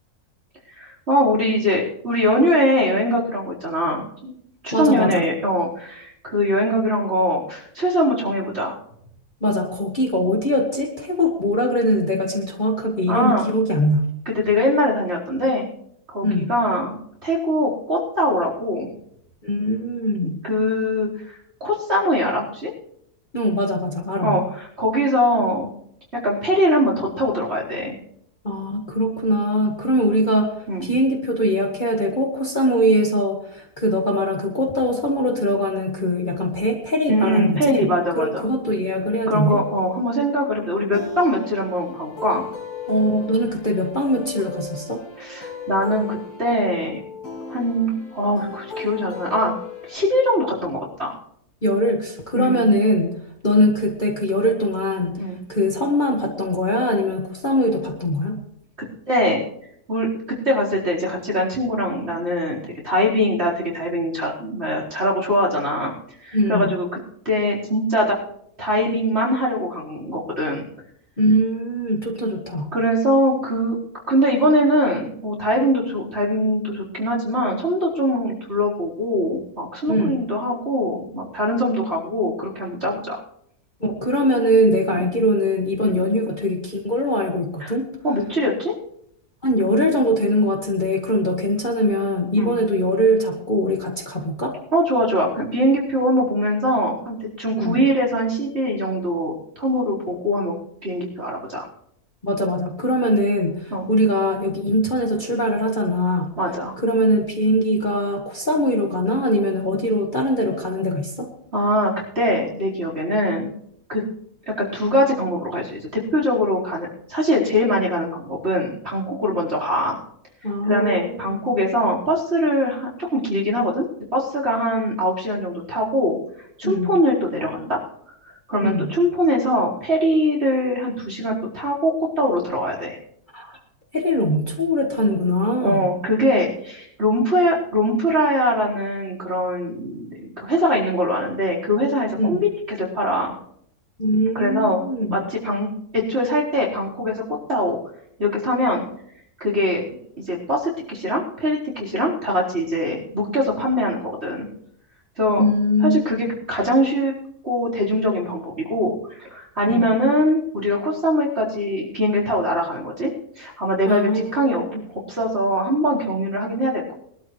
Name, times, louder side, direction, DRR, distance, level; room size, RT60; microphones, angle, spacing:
voice 1, 0.7-4.3 4.6-8.7 13.1-13.5 14.3-15.6 16.1-17.0 17.2-18.9 20.4-22.7 24.2-24.4 24.8-25.7 26.2-27.9 30.7-30.9 37.1-38.5 39.3-42.4 45.2-47.0 47.5-49.6 49.9-51.1 52.3-52.6 55.2-55.4 59.1-59.4 59.9-65.9 66.2-66.9 67.2-68.1 68.6-70.6 72.7-73.8 74.1-83.2 84.9-85.1 85.8-86.0 87.6-87.7 88.0-88.7 92.4-92.5 94.7-100.5 100.8-101.7 103.7-103.9 106.4-106.7 111.5-113.5 113.9-114.0 114.5-120.0 120.6-123.9 124.1-126.2 126.6-127.8 128.5-133.0 135.6-142.4 142.7-143.3 144.3-144.8 145.1-147.2 147.5-147.8 148.2-148.8 149.4-149.8 150.2-154.5 155.2-155.4 155.8-157.1 157.4-164.6 165.1-166.9, equal, 40° right, -5 dB, 4.7 m, -22 dB
voice 2, 4.7-5.3 9.4-14.1 16.2-16.5 19.4-20.4 23.3-24.4 28.4-37.9 38.2-39.6 42.9-45.0 51.6-53.1 53.4-55.2 55.5-58.4 66.3-66.7 71.2-72.7 79.9-80.2 83.8-87.9 89.4-94.6 97.6-97.8 102.2-106.3 106.8-111.3 120.4-121.4 126.6-126.9 128.6-128.9 133.3-133.6 133.9-135.9 142.2-142.4 144.0-145.2 155.4-156.1 159.7-159.8 163.8-164.8, equal, 30° left, 0 dB, 1.7 m, -21 dB
sound 1, 39.5-50.0, left 5 dB, 75° left, 2.7 m, -36 dB
22.5 x 12.5 x 3.2 m, 0.69 s
omnidirectional pair, 1.7 m